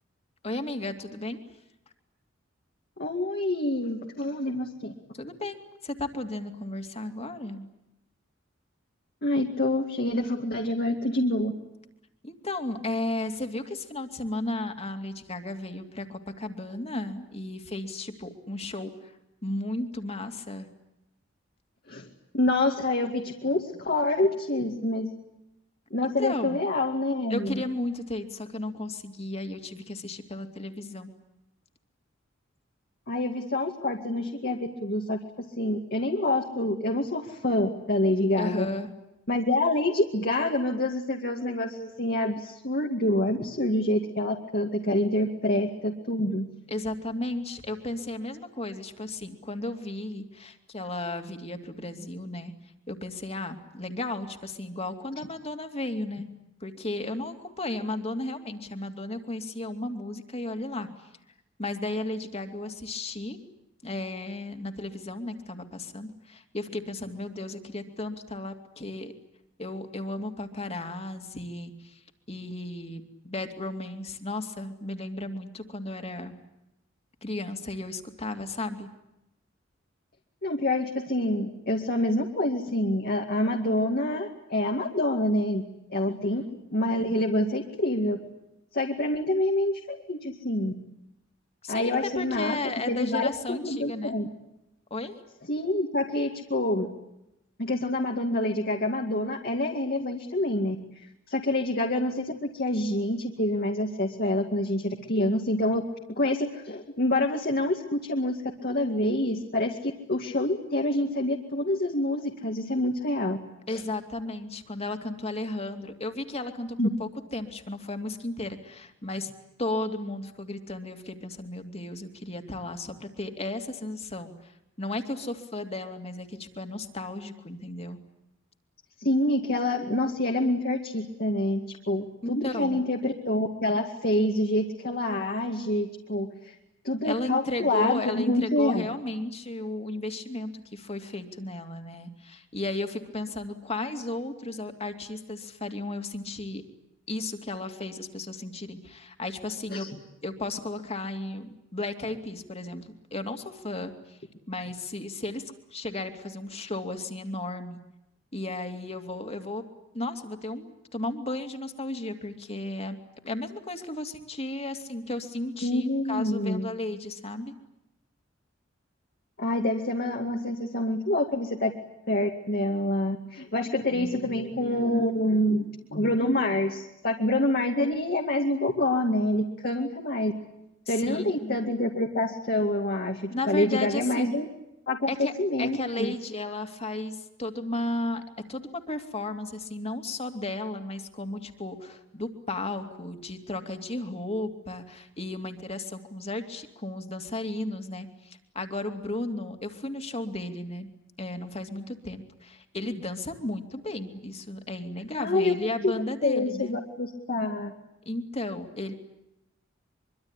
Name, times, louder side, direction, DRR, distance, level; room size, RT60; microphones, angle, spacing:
voice 1, 0.4-1.4 5.2-7.7 12.2-19.1 19.4-20.7 26.0-26.6 27.3-31.1 38.4-38.9 46.7-52.5 52.9-56.3 56.6-60.9 61.6-63.4 63.8-69.1 69.6-72.0 72.3-76.3 77.2-78.9 86.1-86.6 91.6-94.2 94.9-95.1 113.7-119.3 119.6-128.0 132.2-132.8 137.0-146.6 147.1-149.9 150.2-154.2 154.5-155.4 155.7-157.8 158.3-159.6 159.9-163.0 163.2-167.5 180.9-181.6 183.3-184.3 185.1-185.3 185.6-188.2 188.5-200.9 201.2-206.8 208.1-208.9, left 2 dB, 30° left, 6 dB, 2.6 m, -34 dB
voice 2, 3.0-5.0 9.2-11.5 21.9-22.1 22.3-25.1 25.9-27.6 33.1-38.7 39.3-46.5 80.4-85.6 85.9-86.4 86.7-88.2 88.7-90.7 91.7-94.3 95.5-96.9 97.6-100.8 101.3-105.8 106.2-113.4 113.7-113.8 116.8-117.0 129.0-136.5 136.8-138.9 149.7-149.9 165.6-166.7 169.4-171.7 172.1-180.3 180.9-184.5 184.9-186.1 205.2-205.6 206.2-207.7, left 1 dB, 55° left, 2 dB, 2.2 m, -27 dB
24.5 x 24.5 x 9.8 m, 0.88 s
head